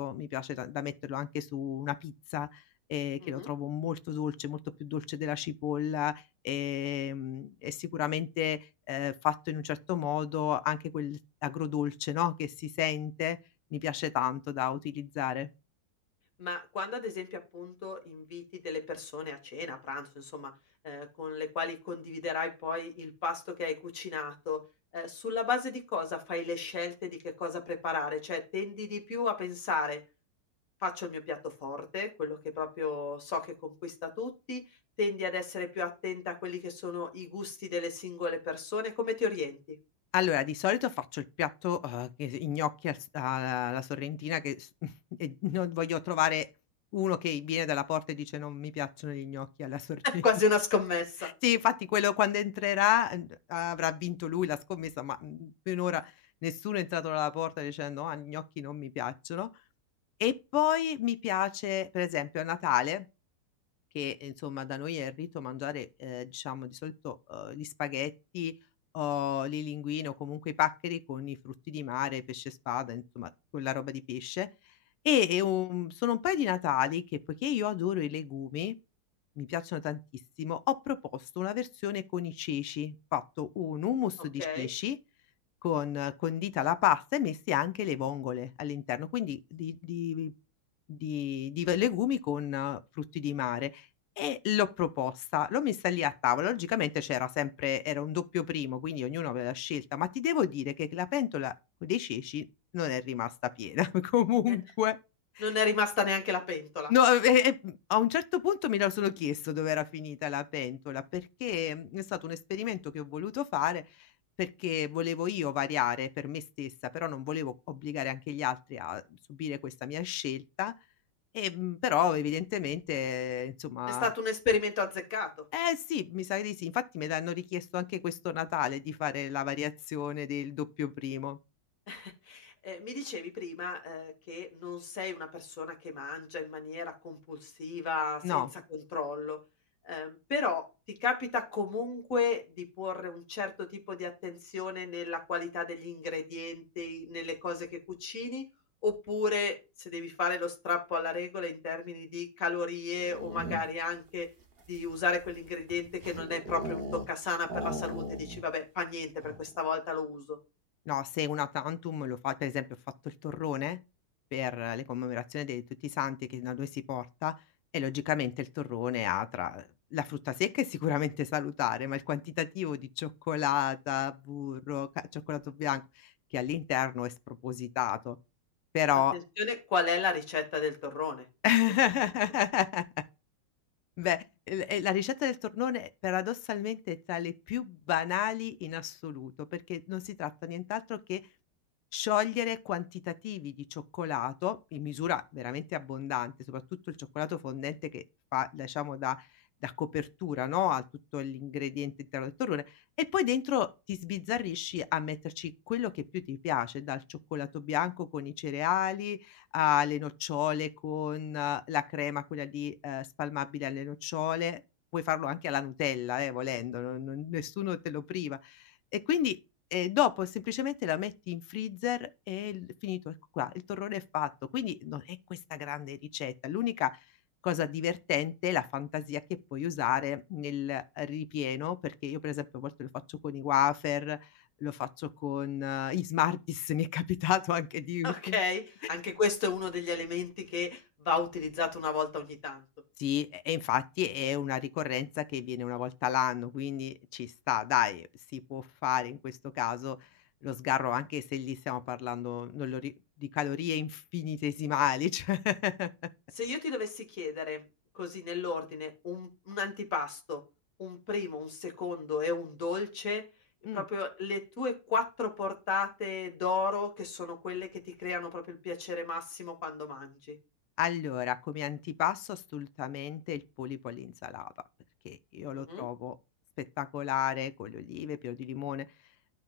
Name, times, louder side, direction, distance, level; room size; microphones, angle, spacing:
voice 1, 0.0-2.6 2.9-13.4 13.7-15.5 40.1-44.9 45.2-46.5 46.9-50.2 51.4-56.1 56.4-59.5 60.2-63.1 63.9-68.5 68.9-74.5 75.0-78.8 79.4-80.0 80.4-85.0 85.6-90.3 90.9-93.9 94.2-101.5 101.8-102.4 102.7-105.0 105.4-105.5 106.9-113.8 114.4-119.0 119.3-120.7 121.3-124.1 125.5-131.4 138.2-138.5 160.9-162.7 163.0-163.8 164.3-167.4 167.7-178.2 178.7-179.2 181.4-183.0 184.0-191.2 191.9-196.6 196.9-198.0 198.3-199.3 199.6-200.8 201.1-202.6 203.0-214.6 214.9-218.6 218.9-219.4 219.7-227.0 227.4-234.2 234.6-238.4 243.0-248.1 248.3-250.0 250.4-252.9 253.2-255.9 263.7-263.8 270.8-274.5 275.0-276.2 276.6-278.9, left 11 dB, 80° left, 1.5 m, -32 dB
voice 2, 16.4-20.5 20.8-24.6 24.9-30.0 30.8-34.6 35.0-39.8 50.0-51.3 84.4-84.7 104.5-104.6 105.4-106.9 123.9-125.3 131.9-138.5 138.7-139.4 139.8-140.7 141.0-148.5 148.8-154.3 154.7-160.4 179.1-181.2 238.0-242.6 256.4-257.7 257.9-260.4 260.8-263.2 263.7-270.3 275.5-275.9, left 5 dB, 45° left, 1.5 m, -33 dB
sound 1, 152.9-153.9 154.6-157.2 157.4-158.5 158.8-158.9 159.2-159.6, equal, 40° right, 0.9 m, -38 dB
12.0 x 5.6 x 2.2 m
omnidirectional pair, 2.4 m